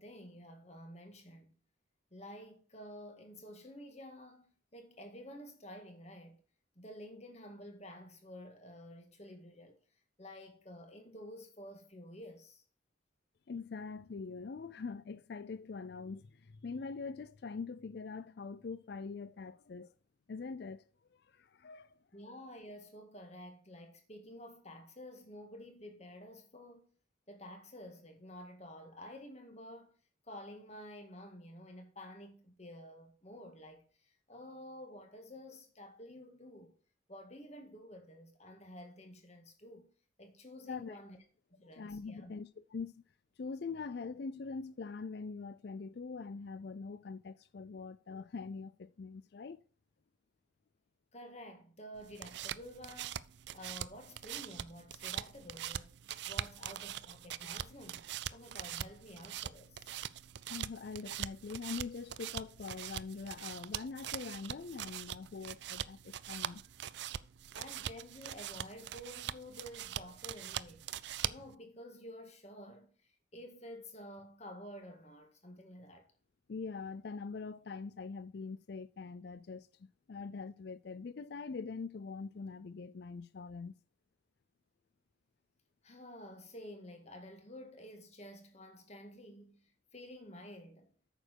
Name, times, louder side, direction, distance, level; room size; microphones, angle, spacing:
voice 1, 0.0-1.6 2.1-6.4 6.8-9.8 10.2-12.6 22.1-26.8 27.3-29.9 30.3-36.7 37.1-39.9 40.2-41.2 41.5-42.3 51.1-56.0 56.3-59.9 67.5-76.1 85.8-90.9, equal, 35° left, 1.9 m, -51 dB
voice 2, 13.5-19.9 20.3-20.8 21.1-22.0 40.7-41.0 41.8-42.9 43.4-49.6 60.5-66.6 76.5-79.7 80.1-83.7, left 4 dB, 55° left, 0.4 m, -43 dB
sound 1, 52.0-71.5, right 10 dB, 60° right, 0.4 m, -43 dB
9.0 x 6.7 x 4.6 m
head